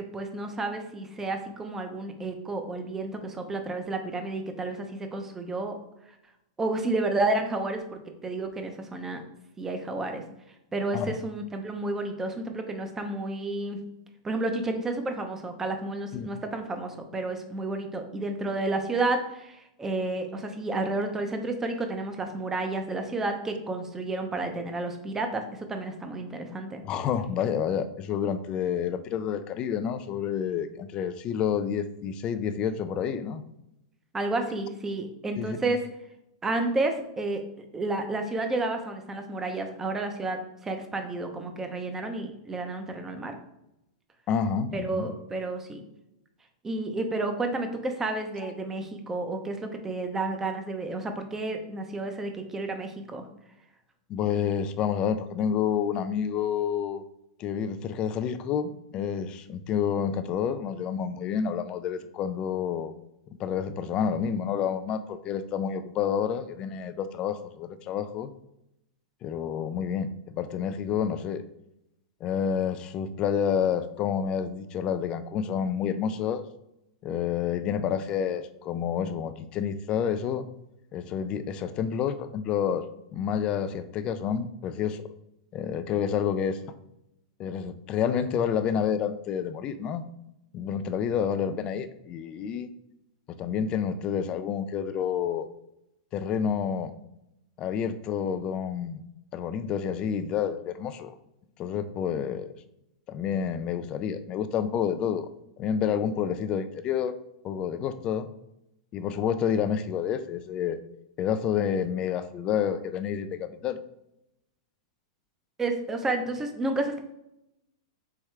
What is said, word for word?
pues no sabes si sea así como algún eco o el viento que sopla a través de la pirámide y que tal vez así se construyó, o si de verdad eran jaguares, porque te digo que en esa zona sí hay jaguares. Pero ese es un templo muy bonito, es un templo que no está muy... Por ejemplo, Chichén Itzá es súper famoso, Calakmul no, no está tan famoso, pero es muy bonito. Y dentro de la ciudad, eh, o sea, sí, alrededor de todo el centro histórico tenemos las murallas de la ciudad que construyeron para detener a los piratas. Eso también está muy interesante. Oh, vaya, vaya, eso durante los piratas del Caribe, ¿no? Sobre, entre el siglo dieciséis, dieciocho, por ahí, ¿no? Algo así, sí. Entonces... Sí, sí. Antes eh, la, la ciudad llegaba hasta donde están las murallas, ahora la ciudad se ha expandido, como que rellenaron y le ganaron terreno al mar, Ajá. pero, pero sí. Y, y- pero cuéntame, ¿tú qué sabes de, de México o qué es lo que te dan ganas de ver? O sea, ¿por qué nació ese de que quiero ir a México? Pues vamos a ver, porque tengo un amigo que vive cerca de Jalisco, es un tío encantador, nos llevamos muy bien, hablamos de vez en cuando, un par de veces por semana, lo mismo, no hablamos más porque él está muy ocupado ahora, que tiene dos trabajos o tres trabajos, pero muy bien. De parte de México, no sé, eh, sus playas, como me has dicho, las de Cancún son muy hermosas, eh, y tiene parajes como eso, como Chichén Itzá, eso, esos, di- esos templos, los templos mayas y aztecas son preciosos. Eh, creo que es algo que es, es- realmente vale la pena ver antes de morir, ¿no? Durante la vida vale la pena ir. Y pues también tienen ustedes algún que otro terreno abierto con arbolitos y así y tal, hermoso. Entonces, pues también me gustaría. Me gusta un poco de todo. También ver algún pueblecito de interior, un poco de costa y por supuesto ir a México D F, ese pedazo de mega ciudad que tenéis de capital. Es, o sea, entonces nunca has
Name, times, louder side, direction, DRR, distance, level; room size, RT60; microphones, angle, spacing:
voice 1, 0.0-5.8 6.6-9.2 9.6-10.2 10.7-13.8 14.2-26.8 34.1-35.8 36.4-37.4 37.7-43.4 44.7-45.8 46.6-53.3 115.6-117.0, right 2 dB, 10° right, 5 dB, 0.6 m, -31 dB
voice 2, 26.8-33.4 35.4-35.6 44.3-45.1 54.1-57.0 57.4-62.9 63.4-68.3 69.2-71.4 72.2-76.4 77.0-80.5 80.9-82.8 83.1-85.1 85.5-86.7 87.4-90.0 90.5-92.7 93.3-95.5 96.1-96.9 97.6-99.0 99.3-101.1 101.6-102.5 103.1-105.3 105.6-107.1 107.4-108.3 108.9-110.8 111.2-113.8, left 8 dB, 30° left, 11 dB, 0.3 m, -29 dB
4.6 x 3.5 x 3.3 m, 0.84 s
hypercardioid pair, 145°, 3 cm